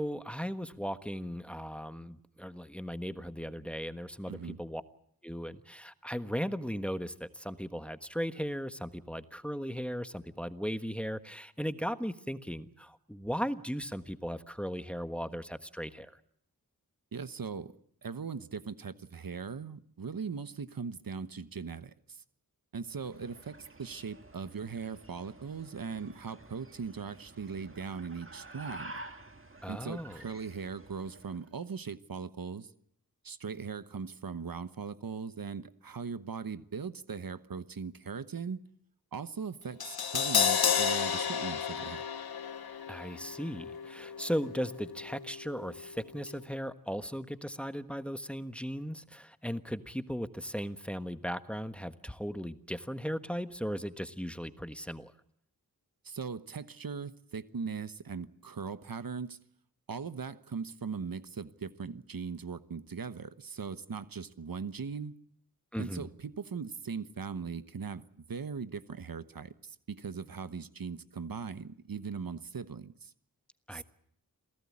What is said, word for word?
So I was walking, um, or like in my neighborhood the other day, and there were some other Mhm. people walking too, and I randomly noticed that some people had straight hair, some people had curly hair, some people had wavy hair, and it got me thinking, why do some people have curly hair while others have straight hair? Yeah, so everyone's different types of hair really mostly comes down to genetics. And so it affects the shape of your hair follicles and how proteins are actually laid down in each strand. And so Oh, curly hair grows from oval shaped follicles, straight hair comes from round follicles, and how your body builds the hair protein keratin also affects curliness or the straightness of your hair. I see. So does the texture or thickness of hair also get decided by those same genes? And could people with the same family background have totally different hair types, or is it just usually pretty similar? So, texture, thickness, and curl patterns, all of that comes from a mix of different genes working together. So, it's not just one gene. And so, Hmm. people from the same family can have very different hair types because of how these genes combine, even among siblings.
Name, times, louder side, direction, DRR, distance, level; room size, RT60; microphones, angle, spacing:
voice 1, 0.0-4.8 5.2-16.2 29.6-30.2 42.9-55.1 65.7-66.1 73.7-73.8, equal, 5° left, 10 dB, 1.4 m, -37 dB
voice 2, 4.3-4.6 17.1-17.7 18.0-21.9 22.7-28.9 29.7-32.7 33.2-38.6 39.1-42.0 56.0-59.4 59.9-65.1 65.8-73.1 73.7-73.8, right 5 dB, 65° right, 13 dB, 1.1 m, -39 dB
sound 1, 22.8-31.5, right 2 dB, 35° right, 1.8 m, -50 dB
Crash cymbal, 39.8-46.0 46.2-46.4, left 7 dB, 80° left, 1.0 m, -32 dB
27.5 x 17.0 x 8.6 m, 0.69 s
cardioid pair, 50°, 36 cm